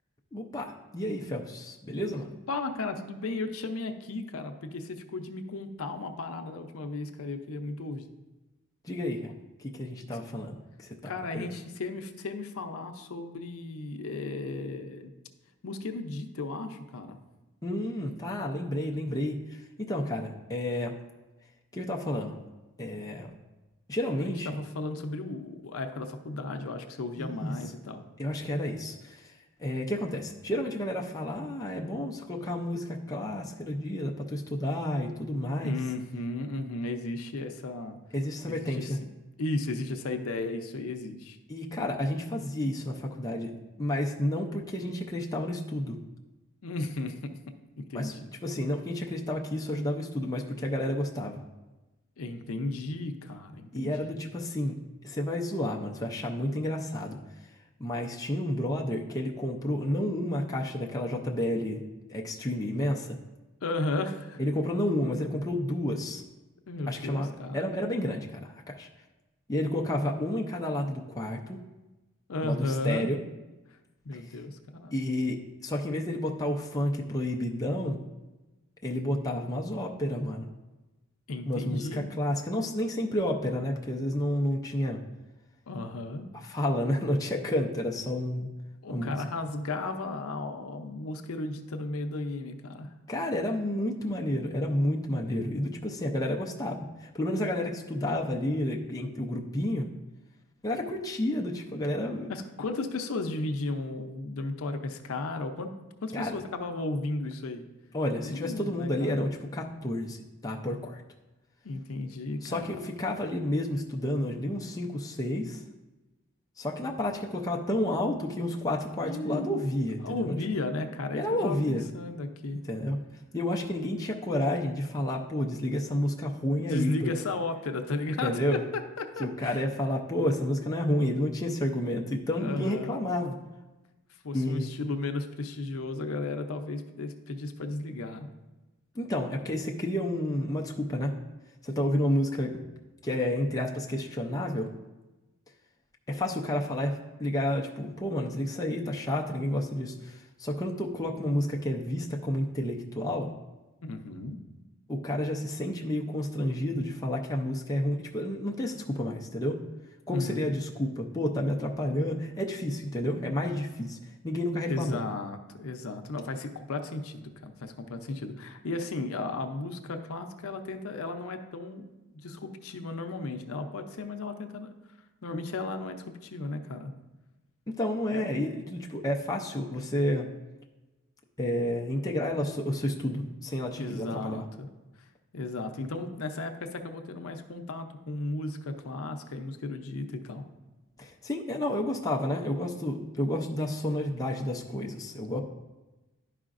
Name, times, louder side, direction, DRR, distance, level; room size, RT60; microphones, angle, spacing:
voice 1, 0.3-2.3 8.8-9.3 9.6-11.5 17.6-20.9 21.7-22.4 22.8-23.3 23.9-24.5 27.2-27.5 28.2-29.3 29.6-35.8 38.1-39.0 41.5-46.0 47.9-48.1 48.4-51.4 53.7-54.8 55.0-57.2 57.8-61.8 62.1-63.2 64.4-66.2 66.9-68.9 69.5-71.6 72.4-73.2 74.1-74.4 74.9-78.0 78.8-80.5 81.5-85.0 86.3-88.5 88.9-89.2 93.1-99.9 100.6-102.3 106.1-106.4 107.9-110.2 110.4-111.0 112.4-115.6 116.6-120.4 121.1-121.8 122.6-123.0 123.3-127.1 128.2-128.6 129.2-133.4 134.3-134.7 139.0-141.1 141.6-142.5 143.0-144.7 146.1-153.3 154.9-159.6 160.1-164.0 164.2-165.0 177.7-180.3 181.4-184.4 191.0-195.4, left 1 dB, 15° left, -1 dB, 0.5 m, -30 dB
voice 2, 2.5-8.0 10.1-10.2 11.0-15.1 15.6-17.2 24.2-28.0 35.6-38.0 38.5-39.0 39.4-41.4 46.6-47.2 47.9-48.3 52.2-54.0 63.6-64.4 66.7-67.7 72.3-73.1 74.0-74.9 81.3-82.1 85.7-86.6 88.8-92.9 102.3-105.7 106.0-107.7 108.2-109.2 111.6-112.8 119.0-119.6 120.0-122.6 126.6-129.6 132.4-133.0 134.2-138.3 153.8-154.4 160.1-160.5 164.7-171.9 172.1-174.7 175.2-176.9 178.1-178.2 183.8-184.7 185.3-190.4, left 2 dB, 75° left, 6 dB, 0.6 m, -35 dB
11.0 x 4.9 x 2.5 m, 1.1 s
head